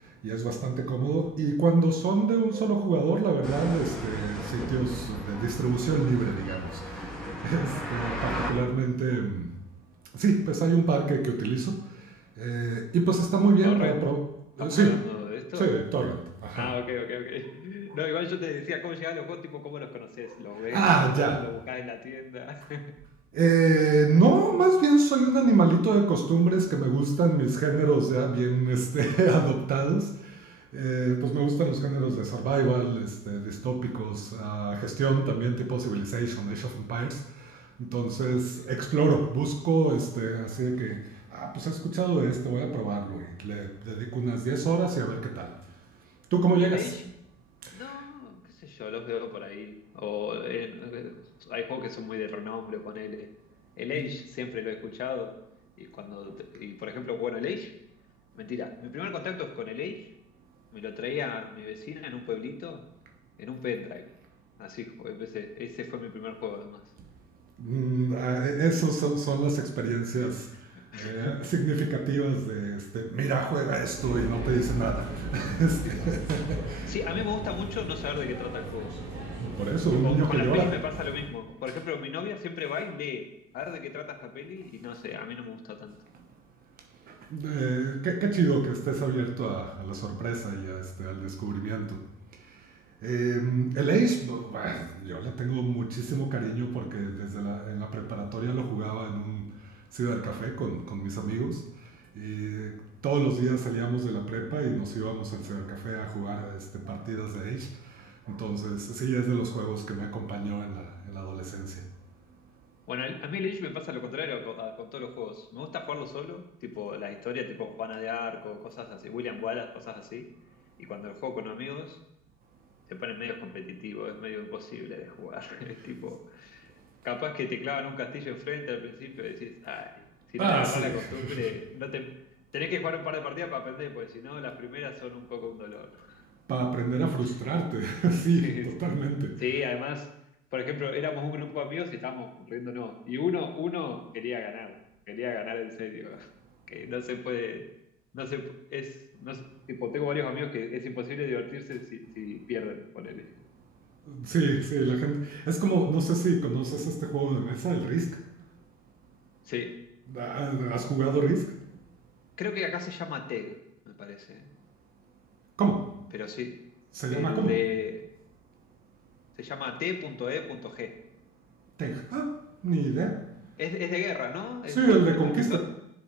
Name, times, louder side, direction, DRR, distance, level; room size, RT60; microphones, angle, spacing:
voice 1, 0.0-9.5 10.1-14.2 14.6-15.0 15.5-16.7 20.2-21.4 23.3-45.5 46.3-46.8 47.6-48.0 67.6-76.9 79.4-80.7 87.1-92.0 92.5-92.7 93.0-102.7 103.0-111.8 130.4-131.5 136.5-139.3 154.1-158.2 160.1-161.5 165.6-165.9 166.9-167.5 171.8-172.4 172.6-173.2 174.7-175.6, right 4 dB, 60° right, 4 dB, 1.1 m, -27 dB
sound 1, 3.4-8.5, left 1 dB, 5° left, 1.9 m, -36 dB
voice 2, 13.6-14.0 14.6-15.7 16.6-22.9 38.2-38.7 46.6-47.0 47.7-53.3 53.8-55.4 55.8-57.7 58.3-60.1 60.7-62.8 63.4-64.1 64.6-66.8 70.2-70.3 70.7-71.5 75.8-75.9 76.9-78.9 80.0-83.3 83.5-86.0 91.5-91.6 112.9-120.3 120.9-122.0 122.9-126.7 127.0-130.0 130.3-132.1 132.5-136.2 137.2-137.4 138.4-138.7 139.4-140.1 140.5-144.8 145.1-146.3 146.7-147.7 148.1-153.2 159.5-159.8 162.4-164.5 166.1-166.6 167.1-168.0 169.4-171.0 173.6-175.0 175.3-175.6, left 7 dB, 60° left, 8 dB, 1.0 m, -35 dB
sound 2, 74.0-81.2, right 2 dB, 80° right, 3.4 m, -36 dB
7.2 x 7.2 x 4.6 m, 0.81 s
cardioid pair, 110°, 17 cm